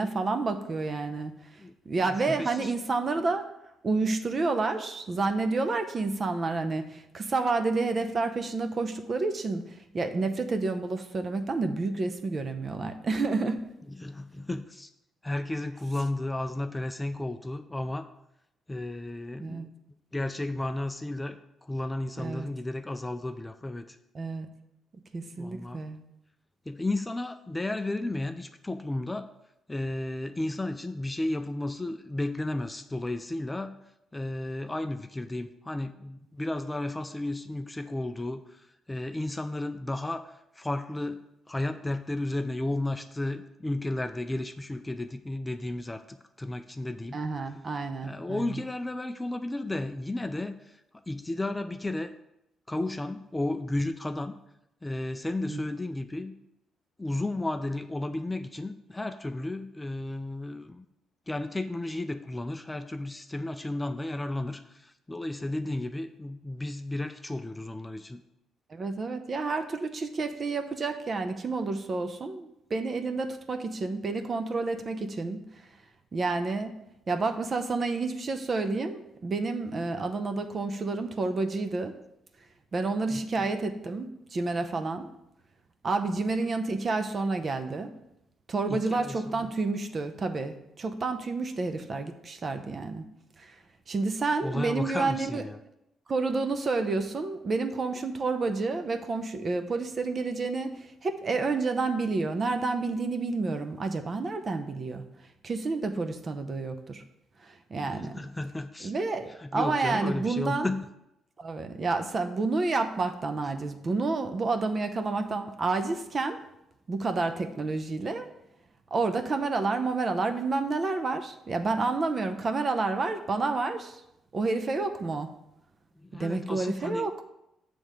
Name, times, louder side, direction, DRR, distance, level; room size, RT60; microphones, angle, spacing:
voice 1, 0.0-1.3 1.9-3.5 3.8-9.6 9.9-13.6 19.4-19.7 22.2-22.5 24.1-24.5 25.1-26.0 47.1-48.6 55.5-55.6 68.7-75.4 76.1-76.7 77.1-81.9 82.7-85.1 85.8-87.9 88.5-93.1 93.4-93.5 93.9-95.4 96.1-105.0 105.4-107.0 107.4-108.2 108.8-110.7 111.4-116.4 116.9-118.3 118.9-124.0 124.3-125.3 126.1-127.1, right 3 dB, 40° right, 8 dB, 0.7 m, -29 dB
voice 2, 2.1-2.7 13.9-14.9 15.2-18.1 18.7-19.7 20.1-24.0 25.3-25.8 26.7-29.3 29.7-33.7 34.1-38.6 38.9-47.2 48.0-50.8 51.1-52.1 52.7-54.3 54.8-56.3 57.0-60.8 61.3-68.2 83.1-83.2 88.7-89.4 94.4-95.6 107.8-108.9 109.4-110.9 126.0-127.1, left 2 dB, 15° left, 8 dB, 0.4 m, -33 dB
7.3 x 3.4 x 6.3 m, 0.83 s
cardioid pair, 90°, 0 cm